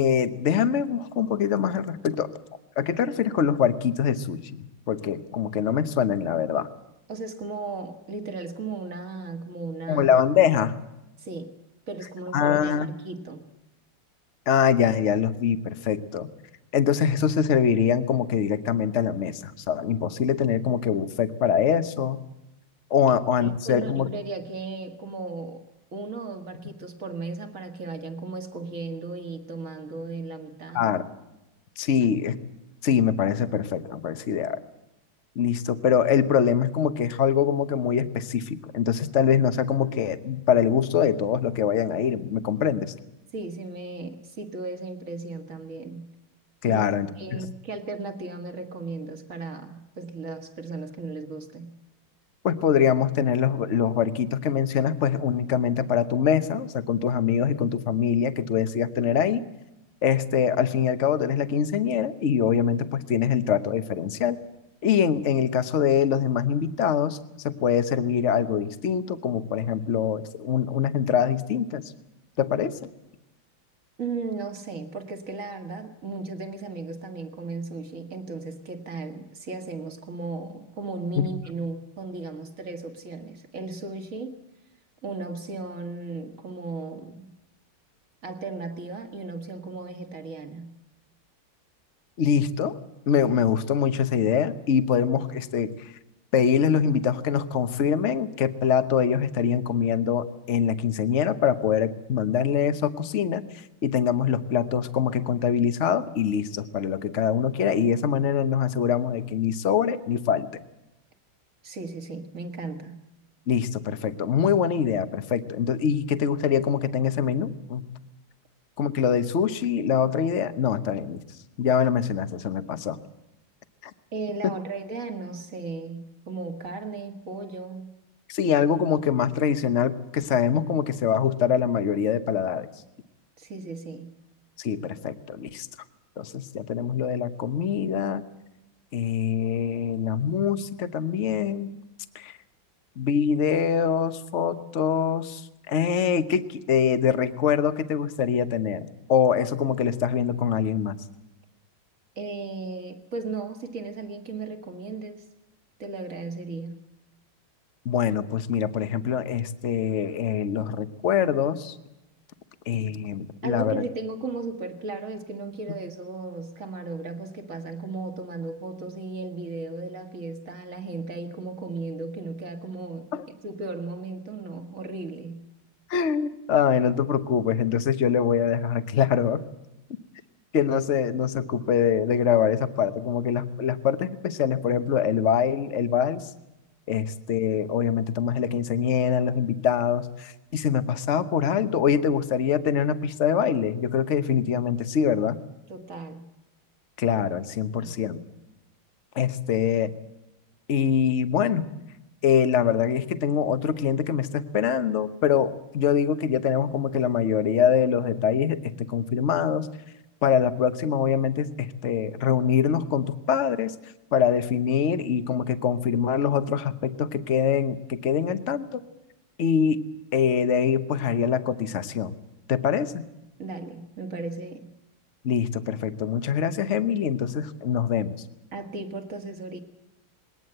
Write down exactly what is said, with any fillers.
Eh, déjame buscar un poquito más al respecto. ¿A qué te refieres con los barquitos de sushi? Porque como que no me suenan, la verdad. O sea, es como, literal, es como una, como Como la una, bandeja. sí, pero es como en forma de Ah, barquito. ah, ya, ya los vi, perfecto. Entonces, esos se servirían como que directamente a la mesa. O sea, imposible tener como que buffet para eso. O a, o a no ser Bueno, yo como... creería que como uno o dos barquitos por mesa para que vayan como escogiendo y tomando de la mitad. Ah, sí, es- sí, me parece perfecto, me parece ideal. Listo, pero el problema es como que es algo como que muy específico. Entonces, tal vez no sea como que para el gusto de todos los que vayan a ir, ¿me comprendes? Sí, sí me, sí tuve esa impresión también. Entonces, Claro, entonces... ¿qué, qué alternativa me recomiendas para pues, las personas que no les guste? Pues podríamos tener los, los barquitos que mencionas, pues únicamente para tu mesa, o sea, con tus amigos y con tu familia que tú decidas tener ahí. Este, al fin y al cabo, tienes la quinceañera y obviamente pues tienes el trato diferencial. Y en, en el caso de los demás invitados, se puede servir algo distinto, como por ejemplo es- un- unas entradas distintas. ¿Te parece? Mm, No sé, porque es que la verdad, muchos de mis amigos también comen sushi, entonces, ¿qué tal si hacemos como, como un mini menú con, digamos, tres opciones? El sushi, una opción como alternativa y una opción como vegetariana. Listo, me, me gustó mucho esa idea y podemos este, pedirles a los invitados que nos confirmen qué plato ellos estarían comiendo en la quinceañera para poder mandarle eso a cocina y tengamos los platos como que contabilizados y listos para lo que cada uno quiera y de esa manera nos aseguramos de que ni sobre ni falte. Sí, sí, sí, me encanta. Listo, perfecto. Muy buena idea, perfecto. Entonces, ¿y qué te gustaría como que tenga ese menú? Como que lo del sushi, la otra idea. No, está bien, listo. Ya me lo mencionaste, eso me pasó. Eh, la otra idea, no sé, como carne, pollo. Sí, algo como que más tradicional que sabemos como que se va a ajustar a la mayoría de paladares. Sí, sí, sí. Sí, perfecto, listo. Entonces ya tenemos lo de la comida, eh, la música también, videos, fotos. Ey, ¿qué qui- eh, de recuerdo que te gustaría tener? O eso como que lo estás viendo con alguien más. Eh, pues no, si tienes alguien que me recomiendes, te lo agradecería. Bueno, pues mira, por ejemplo, este, eh, los recuerdos, eh, la Algo que sí verdad. tengo como súper claro es que no quiero de esos camarógrafos que pasan como tomando fotos y el video de la fiesta, la gente ahí como comiendo, que no queda como en su peor momento, no, horrible. Ay, no te preocupes, entonces yo le voy a dejar claro que no se, no se ocupe de, de grabar esa parte, como que las, las partes especiales, por ejemplo, el baile, el vals, este, obviamente tomas de la quinceañera, los invitados, y se me pasaba por alto, oye, ¿te gustaría tener una pista de baile? Yo creo que definitivamente sí, ¿verdad? Total. Claro, al cien por ciento. Este, y bueno, eh, la verdad es que tengo otro cliente que me está esperando, pero yo digo que ya tenemos como que la mayoría de los detalles este, confirmados. Para la próxima, obviamente, es, este, reunirnos con tus padres para definir y como que confirmar los otros aspectos que queden, que queden al tanto. Y eh, de ahí pues haría la cotización. ¿Te parece? Dale, me parece bien. Listo, perfecto. Muchas gracias, Emily. Entonces nos vemos. A ti por tu asesoría.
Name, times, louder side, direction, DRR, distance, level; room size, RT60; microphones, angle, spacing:
voice 1, 0.0-2.3 2.8-6.7 9.9-10.7 12.3-12.9 14.5-16.3 16.7-22.2 22.9-24.1 30.7-31.0 31.8-32.4 32.8-34.6 35.4-42.9 46.6-47.5 52.4-59.4 60.0-64.4 64.8-67.2 67.4-71.8 72.4-72.8 81.2-81.3 92.2-92.8 93.1-95.7 96.3-103.4 103.8-110.5 113.5-117.8 118.8-121.2 121.6-123.0 123.8-123.9 124.4-124.5 128.3-132.7 134.6-135.7 136.2-138.3 138.9-141.7 142.1-142.3 143.0-151.0 157.8-161.8 162.7-163.8 173.1-173.2 175.9-179.4 180.5-186.3 186.9-195.4 197.0-198.2 199.1-199.9 200.7-201.7 202.2-209.7 210.2-213.7 214.1-218.8 219.4-219.8 220.1-222.1 222.5-223.0 225.2-228.2, left 8 dB, 50° left, 11 dB, 0.9 m, -24 dB
voice 2, 7.1-10.1 11.2-11.5 11.9-13.5 23.4-25.6 25.9-30.9 43.3-46.1 46.7-51.7 74.0-84.4 85.0-87.3 88.2-90.7 111.6-113.0 124.1-127.9 133.4-134.1 152.2-155.2 155.8-156.8 163.4-173.2 173.4-175.4 195.7-196.3 197.8-197.9 223.4-224.7 228.5-229.6, right 3 dB, 40° right, 6 dB, 2.0 m, -35 dB
20.5 x 18.5 x 7.9 m, 0.93 s
omnidirectional pair, 2.3 m